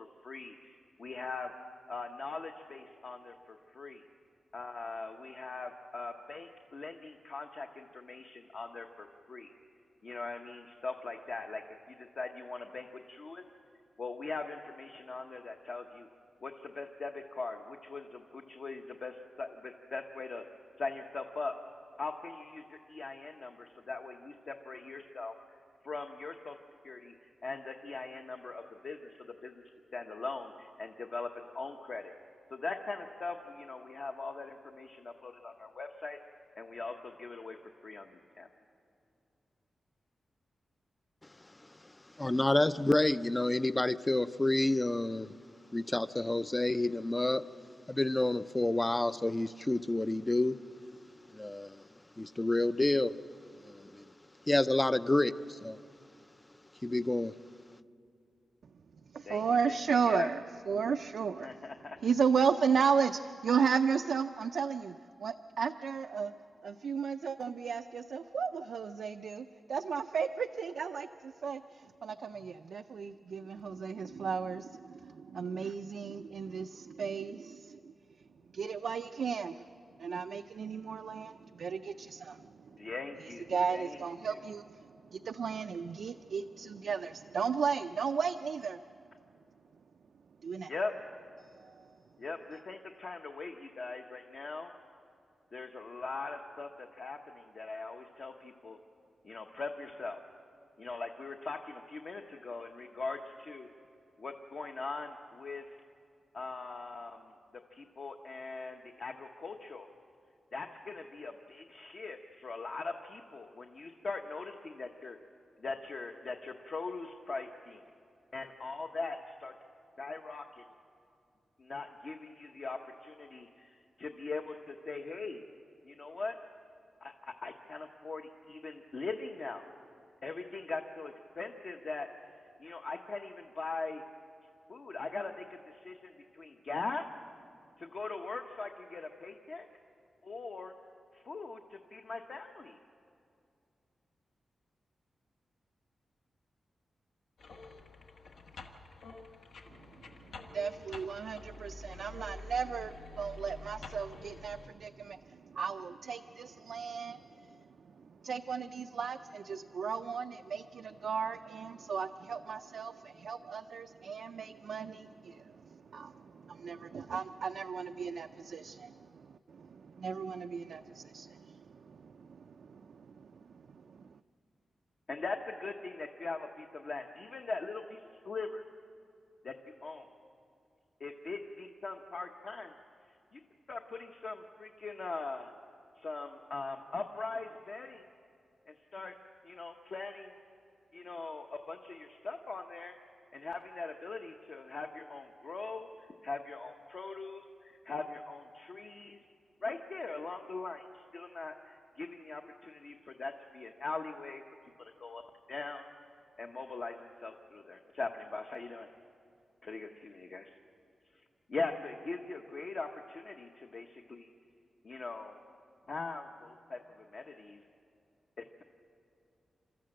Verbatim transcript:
for free. We have uh, knowledge base on there for free. Uh, we have uh, bank lending contact information on there for free. You know what I mean? Stuff like that. Like if you decide you want to bank with Truist, well, we have information on there that tells you what's the best debit card, which one's the, which way is the best best best way to sign yourself up. How can you use your E I N number so that way you separate yourself from your Social Security and the E I N number of the business, so the business can stand alone and develop its own credit. So that kind of stuff, we, you know, we have all that information uploaded on our website, and we also give it away for free on these camps. Oh, no, that's great. You know, anybody feel free, um, reach out to Jose, hit him up. I've been knowing him for a while, so he's true to what he do. Uh, he's the real deal. Um, he has a lot of grit, so keep it going. For sure, for sure. He's a wealth of knowledge. You'll have yourself, I'm telling you, what after a, a few months, I'm going to be asking yourself, what will Jose do? That's my favorite thing I like to say when I come in. Yeah, definitely giving Jose his flowers. Amazing in this space. Get it while you can. They're not making any more land. You better get you some. Yeah, he's a guy that's going to help you get the plan and get it together. So don't play. Don't wait neither. Do it now. Yep. Yep. This ain't the time to wait, you guys. Right now, there's a lot of stuff that's happening that I always tell people, you know, prep yourself. You know, like we were talking a few minutes ago in regards to what's going on with um, the people and the agricultural. That's going to be a big shift for a lot of people when you start noticing that your that your that your produce pricing and all that starts skyrocketing, not giving you the opportunity to be able to say, hey, you know what? I, I, I can't afford even living now. Everything got so expensive that, you know, I can't even buy food. I got to make a decision between gas to go to work so I can get a paycheck or food to feed my family. Definitely one hundred percent. I'm not never going to let myself get in that predicament. I will take this land, take one of these lots and just grow on it, make it a garden so I can help myself and help others and make money. Yeah, I'm, I'm never, I'm, I never want to be in that position. Never want to be in that position. And that's the good thing that you have a piece of land. Even that little piece of sliver that you own, if it becomes hard times, you can start putting some freaking, uh, some um, uprise bedding and start, you know, planting, you know, a bunch of your stuff on there and having that ability to have your own grow, have your own produce, have your own trees, right there along the line. Still not giving the opportunity for that to be an alleyway for people to go up and down and mobilize themselves through there. What's happening, boss? How you doing? Pretty good. Excuse me, you guys. Yeah, so it gives you a great opportunity to basically, you know, have those type of amenities.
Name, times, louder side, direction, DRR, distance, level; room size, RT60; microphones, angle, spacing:
voice 1, 0.2-1.5 1.9-4.0 4.5-9.5 10.0-11.6 12.0-13.4 14.0-16.1 16.4-20.4 20.8-21.5 22.0-25.3 25.8-26.6 26.8-27.1 27.4-29.1 29.4-29.6 29.9-31.3 31.5-32.1 32.5-36.2 36.6-37.6 37.8-38.1 38.4-38.5 59.2-59.4 59.7-59.8 60.1-60.3 61.4-62.0 82.8-84.4 90.7-90.9 92.2-94.7 95.5-98.8 99.2-100.2 100.8-103.7 104.2-105.7 106.3-107.3 107.7-109.9 110.5-115.2 115.6-117.8 118.3-119.5 120.0-120.6 121.6-125.4 125.8-126.4 127.0-129.7 130.2-132.1 132.6-134.0 134.7-137.0 137.8-139.7 140.2-140.7 141.1-142.8 175.1-178.6 179.4-179.5 179.8-180.1 181.0-182.7 183.3-183.4 183.7-185.5 186.0-188.0 188.9-189.2 189.4-190.3 190.9-192.9 193.3-195.9 196.2-199.2 199.6-204.4 205.0-205.2 205.5-205.8 206.4-208.9 209.6-210.5 211.5-214.3 214.8-215.4 215.9-217.6 218.4-218.6, left 3 dB, 45° left, 4 dB, 0.9 m, -41 dB
voice 2, 42.2-45.3 45.7-47.4 47.9-50.6 51.3-51.8 52.2-53.1 53.6-54.0 54.5-55.8 56.8-57.3, left 2 dB, 15° left, 14 dB, 0.4 m, -29 dB
voice 3, 59.1-66.3 66.6-78.3 78.5-79.7 80.0-88.8 90.4-90.8 91.4-92.0 92.5-92.6 149.7-174.2, right 6 dB, 70° right, 6 dB, 0.5 m, -35 dB
sound 1, 147.4-154.7, left 3 dB, 80° left, 1.4 m, -49 dB
29.0 x 13.5 x 7.6 m, 2.4 s
wide cardioid pair, 160°, 0 cm